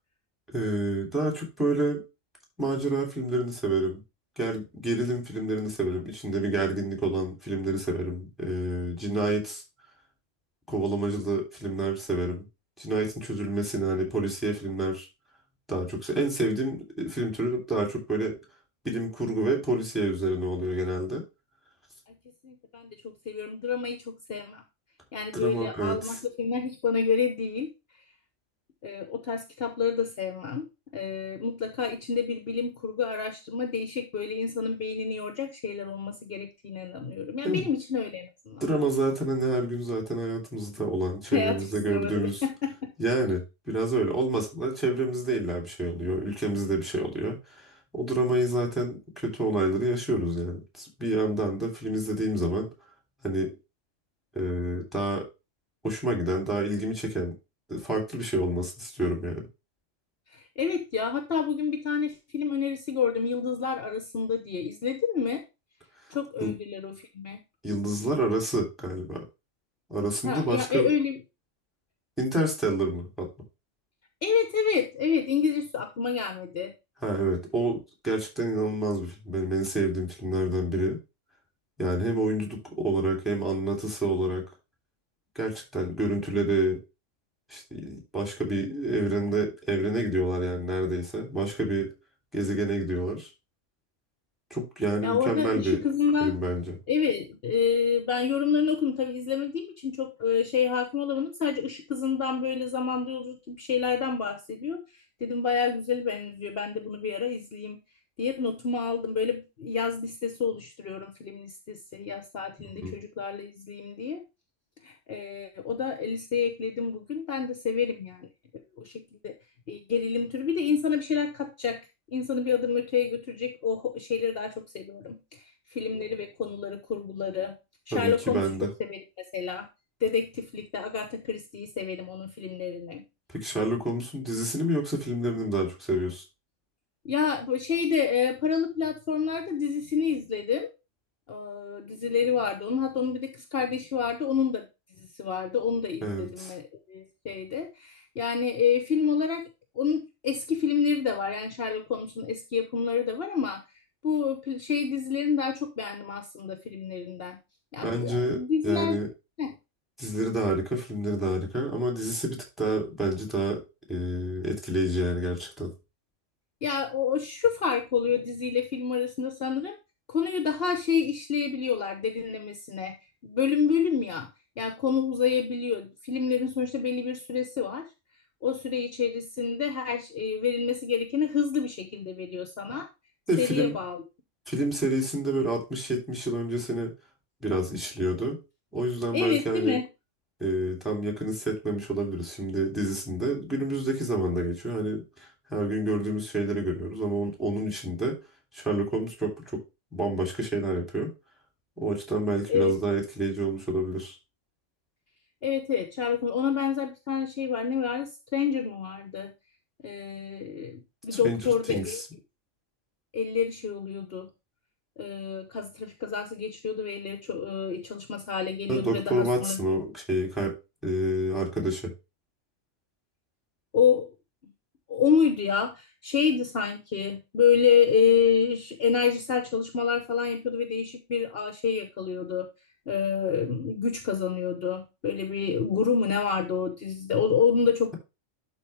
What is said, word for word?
Eee, daha çok böyle macera filmlerini severim. Ger gerilim filmlerini severim. İçinde bir gerginlik olan filmleri severim. Eee, cinayet kovalamacılı filmler severim. Cinayetin çözülmesini, hani, polisiye filmler daha çok se en sevdiğim, eee, film türü daha çok böyle bilim kurgu ve polisiye üzerine oluyor genelde. Ay, kesinlikle ben de çok seviyorum. Dramayı çok sevmem. Yani, böyle Drama, evet. ağlamaklı filmler hiç bana göre değil. Eee, o tarz kitapları da sevmem. Eee, mutlaka içinde bir bilim kurgu, araştırma, değişik, böyle, insanın beynini yoracak şeyler olması gerektiğine inanıyorum. Yani, benim için öyle en azından. Drama zaten, hani, her gün zaten hayatımızda olan, çevremizde Hayat gördüğümüz, yani, biraz öyle. Olmasa da çevremizde illa bir şey oluyor, ülkemizde bir şey oluyor. O dramayı zaten kötü olayları yaşıyoruz yani. Bir yandan da film izlediğim zaman, hani, eee, daha hoşuma giden, daha ilgimi çeken, eee, farklı bir şey olmasını istiyorum yani. Evet ya, hatta bugün bir tane film önerisi gördüm, Yıldızlar Arasında diye. İzledin mi? Çok Yıl övdüler o filmi. Yıldızlar Arası galiba. Arasında Ha, ya, başka e, öyle Interstellar mı adı? Evet, evet, evet, İngilizcesi aklıma gelmedi. Ha, evet. O gerçekten inanılmaz bir film. Benim en sevdiğim filmlerden biri. Yani hem oyunculuk olarak hem anlatısı olarak gerçekten görüntüleri, işte, başka bir evrende evrene gidiyorlar yani neredeyse. Başka bir gezegene gidiyorlar. Çok, yani, Ya, orada mükemmel ışık bir film hızından bence. Evet, eee, ben yorumlarını okudum. Tabii izlemediğim için çok, eee, şeye hâkim olamadım. Sadece ışık hızından, böyle, zamanda yolculuk gibi şeylerden bahsediyor. Dedim bayağı güzele benziyor. Ben de bunu bir ara izleyeyim diye notumu aldım. Böyle yaz listesi oluşturuyorum, film listesi. Yaz tatilinde Hı hı. çocuklarla izleyeyim diye. Eee, o da listeye ekledim bugün. Ben de severim yani, eee, o şekilde, eee, gerilim türü. Bir de insana bir şeyler katacak, insanı bir adım öteye götürecek o ho şeyleri daha çok seviyorum. Filmleri ve konuları, kurguları. Tabii Sherlock ki Holmes'u ben de. çok severim mesela. Dedektiflikte Agatha Christie'yi severim, onun filmlerini. Peki Sherlock Holmes'un dizisini mi yoksa filmlerini mi daha çok seviyorsun? Ya, bu şeyde, eee, paralı platformlarda dizisini izledim. Aaa, dizileri vardı onun. Hatta onun bir de kız kardeşi vardı. Onun da dizisi vardı. Onu da izledim Evet. ve, eee, şeyde. Yani, eee, film olarak onun eski filmleri de var. Yani Sherlock Holmes'un eski yapımları da var ama bu pl şey dizilerini daha çok beğendim aslında filmlerinden. Ya, bu a Bence, diziler yani, Heh. dizileri de harika, filmleri de harika ama dizisi bir tık daha bence daha, eee, etkileyici yani gerçekten. Ya, o o şu fark oluyor diziyle film arasında sanırım, konuyu daha şey işleyebiliyorlar derinlemesine. Bölüm bölüm ya, ya konu uzayabiliyor. Filmlerin sonuçta belli bir süresi var. O süre içerisinde her ş eee, verilmesi gerekeni hızlı bir şekilde veriyor sana. Bir de Seriye film bağlı. film serisinde böyle altmış yetmiş yıl öncesini biraz işliyordu. O yüzden belki, Evet, değil hani, mi? eee, tam yakın hissetmemiş olabiliriz. Şimdi dizisinde günümüzdeki zamanda geçiyor. Hani, her gün gördüğümüz şeyleri görüyoruz ama on onun içinde Sherlock Holmes çok çok bambaşka şeyler yapıyor. O açıdan belki biraz Evet. daha etkileyici olmuş olabilir. Evet, evet, Sherlock Holmes. Ona benzer bir tane şey var. Ne vardı? Stranger mı vardı? Eee, bir Stranger doktordu. Things. Elleri şey oluyordu, eee, kaz trafik kazası geçiriyordu ve elleri ço eee, çalışmaz hâle Ha, geliyordu ve Doktor daha sonra Watson o şeyi kay eee, arkadaşı. O o muydu ya? Şeydi sanki, böyle, eee, ş enerjisel çalışmalar falan yapıyordu ve değişik bir a şey yakalıyordu, emm, güç kazanıyordu. Böyle bir guru mu ne vardı o dizide? O onun da çok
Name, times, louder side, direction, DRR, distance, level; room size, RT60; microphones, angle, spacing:
voice 1, 0.5-2.0 2.6-4.0 4.4-9.6 10.7-12.4 12.8-15.1 15.7-18.4 18.8-21.2 25.3-26.2 37.4-37.7 38.6-42.4 43.0-47.7 47.9-52.7 53.2-53.5 54.3-55.2 55.8-57.3 57.7-59.5 66.4-66.5 67.6-69.2 69.9-70.9 72.2-73.3 77.0-77.8 78.0-81.0 81.8-84.4 85.3-86.8 87.5-91.9 92.3-93.3 94.5-95.8 96.2-96.8 112.8-113.0 127.9-128.7 133.3-136.2 146.0-146.5 157.8-158.4 158.6-159.1 160.0-163.6 163.9-165.7 183.3-183.8 184.5-186.9 187.4-188.4 188.7-189.8 190.4-198.2 198.5-199.6 199.9-201.1 201.8-204.1 211.1-211.4 211.7-212.0 218.7-220.5 220.8-221.9, right 1 dB, ahead, 1 dB, 3.2 m, -28 dB
voice 2, 22.4-22.9 23.3-24.6 25.1-27.7 28.8-30.7 30.9-38.6 41.3-42.9 60.3-65.4 66.1-67.4 70.2-71.2 74.2-76.7 86.3-86.5 95.0-96.4 96.9-104.8 105.2-107.8 108.2-114.2 114.8-118.3 118.8-119.3 119.7-121.8 122.1-125.4 125.7-127.6 127.9-128.4 128.8-129.0 129.3-129.7 130.0-133.0 137.0-140.7 141.3-144.7 145.2-149.5 149.8-153.6 154.0-157.4 157.7-159.0 159.4-159.5 166.6-169.8 170.1-173.0 173.2-174.3 174.6-177.9 178.4-182.9 183.4-184.0 189.1-189.9 202.5-202.8 205.4-209.3 209.8-212.0 213.1-214.3 215.0-219.6 223.7-224.1 224.9-232.5 232.9-237.9, left 7 dB, 55° left, 7 dB, 1.0 m, -28 dB
11.5 x 4.4 x 3.4 m, 0.26 s
omnidirectional pair, 1.3 m